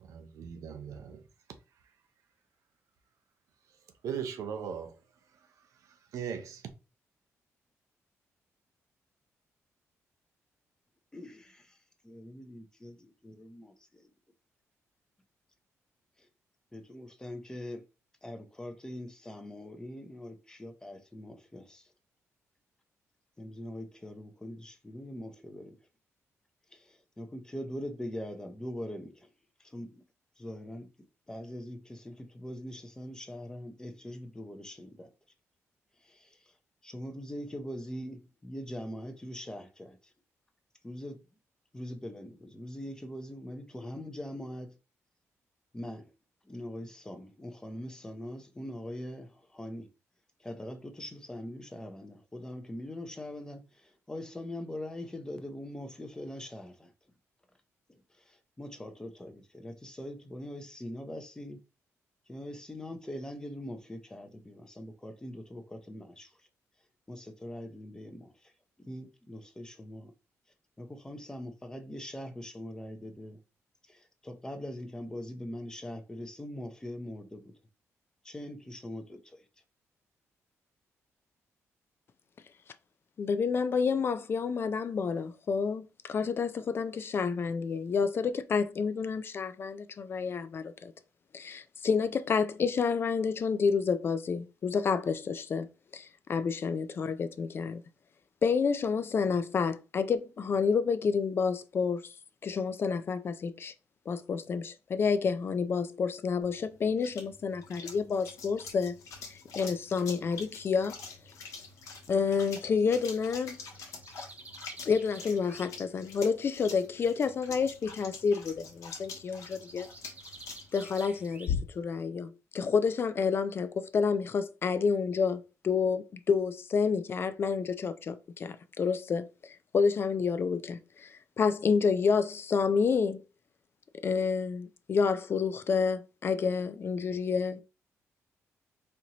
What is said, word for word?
من ریدم دهنت. برش کن آقا. نیکس. داره میدیم که دوره مافیایی بود. بهتون گفتم که ارکارت این سماعی این آقای کیا قطعی مافیاست. امروز این آقای کیا رو بکنیدش بیرون یه مافیا بره بیرون. نکن کیا دورت بگردم دوباره میگم، چون ظاهرا بعضی از این کسی که تو بازی نشستن شهرن احتیاج به دوباره شنیدن دارن. شما روز یک بازی یه جماعتی رو شهر کردی، روز روز بلند بازی روز یک بازی اومدی تو همون جماعت من، این آقای سامی، اون خانم ساناز، اون آقای هانی که حداقل دو تاشون رو فهمیدیم شهروندن، خودم که میدونم شهروندن، آقای سامی هم با رأیی که داده به اون مافیا فعلا شهروند. ما چهار تا رو تارگت کردیم، رفتی سایت تو با این آقای سینا بستی که آقای سینا هم فعلا یه دونه مافیا کرده بیرون، اصلا با کارت این دوتا با کارت مجهول. ما سه تا رأی دادیم به مافیا. این نسخه شما. نکو خانم سما فقط یه شهر به شما رأی داده، تا قبل از اینکه بازی به من شهر برسه اون مافیا مرده بوده. چه این تو شما دوتایید؟ ببین من با یه مافیا اومدم بالا، خب کارت دست خودم که شهروندیه. یاسر رو که قطعی میدونم شهرونده چون رأی اول رو داده. سینا که قطعی شهرونده چون دیروز بازی روز قبلش داشته ابریشمی رو تارگت میکرده. بین شما سه نفر اگه هانی رو بگیریم بازپرس که شما سه نفر پس هیچ بازپرس نمیشه، ولی اگه هانی بازپرس نباشه بین شما سه نفر یه بازپرسه، بین سامی علی کیا که یه دونه یه دونه که نوار خط بزن. حالا چی شده؟ کیا که اصلا رأیش بی تاثیر بوده، مثلا کیا اونجا دیگه دخالتی نداشته تو رأی‌ها که خودش هم اعلام کرد، گفت دلم میخواست علی اونجا دو دو سه میکرد، من اونجا چاپ چاپ میکردم. درسته؟ خودش همین دیالوگو کرد. پس اینجا یا سامی یار فروخته اگه اینجوریه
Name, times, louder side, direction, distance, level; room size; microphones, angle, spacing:
voice 1, 0.0-1.2 4.0-5.0 5.3-6.7, right 7 dB, 85° right, 0.7 m, -39 dB
voice 2, 11.1-11.8 12.0-14.1 16.2-16.3 16.7-17.9 18.2-21.9 23.4-25.7 26.7-29.3 29.6-30.0 30.4-30.9 31.3-35.1 36.0-36.6 36.8-40.1 40.8-41.2 41.7-44.8 45.7-46.1 46.4-49.9 50.4-56.9 57.9-61.6 62.3-66.4 67.1-68.5 68.8-70.1 70.8-73.4 73.8-77.5 78.2-79.5, left 1 dB, 15° left, 0.7 m, -42 dB
voice 3, 83.2-90.9 91.3-95.7 95.9-97.8 98.4-102.1 102.4-103.7 104.1-108.9 109.2-111.0 112.1-113.6 114.8-119.9 120.7-133.2 134.0-137.6, left 5 dB, 45° left, 0.4 m, -29 dB
sound 1, 106.4-122.0, left 6 dB, 80° left, 1.2 m, -43 dB
sound 2, 111.5-112.9 113.2-115.9 116.2-116.7 117.3-117.7 118.0-121.5, right 3 dB, 25° right, 0.7 m, -52 dB
4.4 x 2.6 x 2.9 m
cardioid pair, 110°, 5 cm